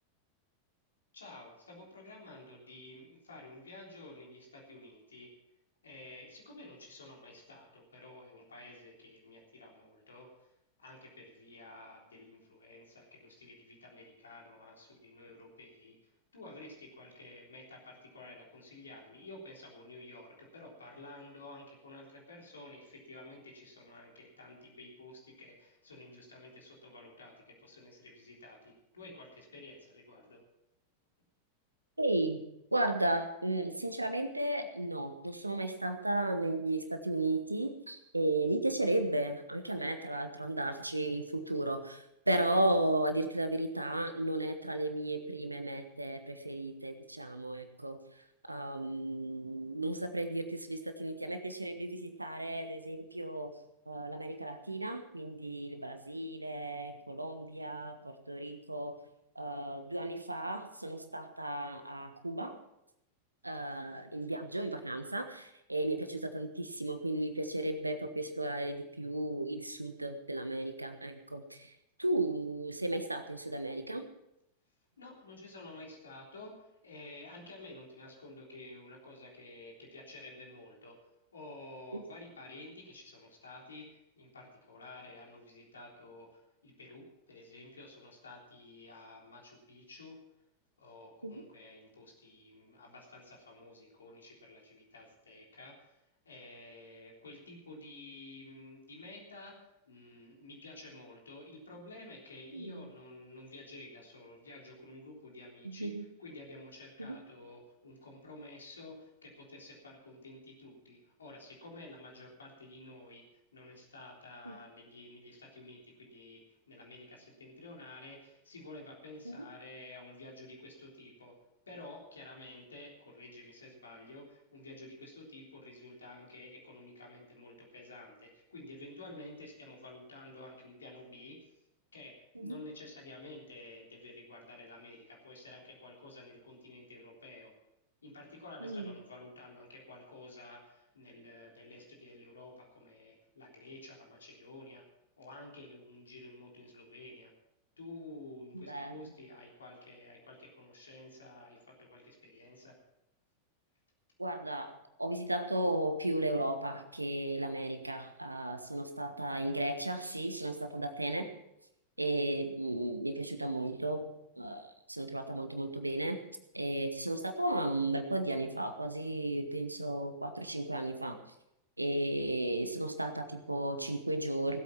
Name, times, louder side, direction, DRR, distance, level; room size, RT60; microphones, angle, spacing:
voice 1, 1.1-5.3 5.8-10.5 10.8-30.4 75.0-80.9 81.3-90.2 90.8-99.5 99.9-116.4 116.7-121.3 121.7-131.4 131.9-137.5 138.0-144.8 145.2-147.3 147.8-152.7, left 2 dB, 70° left, -1 dB, 3.6 m, -51 dB
voice 2, 32.0-32.4 32.7-48.0 48.5-53.5 53.9-59.0 59.3-62.6 63.4-71.7 72.0-74.1 81.9-82.0 91.2-91.4 102.5-102.9 105.6-106.0 107.0-107.2 114.4-114.5 119.2-119.4 132.3-132.6 138.6-139.0 148.5-149.1 154.2-161.3 162.0-164.1 164.4-166.2 166.5-171.2 171.8-174.6, right 1 dB, 85° right, 8 dB, 1.2 m, -34 dB
18.5 x 8.3 x 5.9 m, 0.84 s
figure-of-eight pair, 90°, 0 cm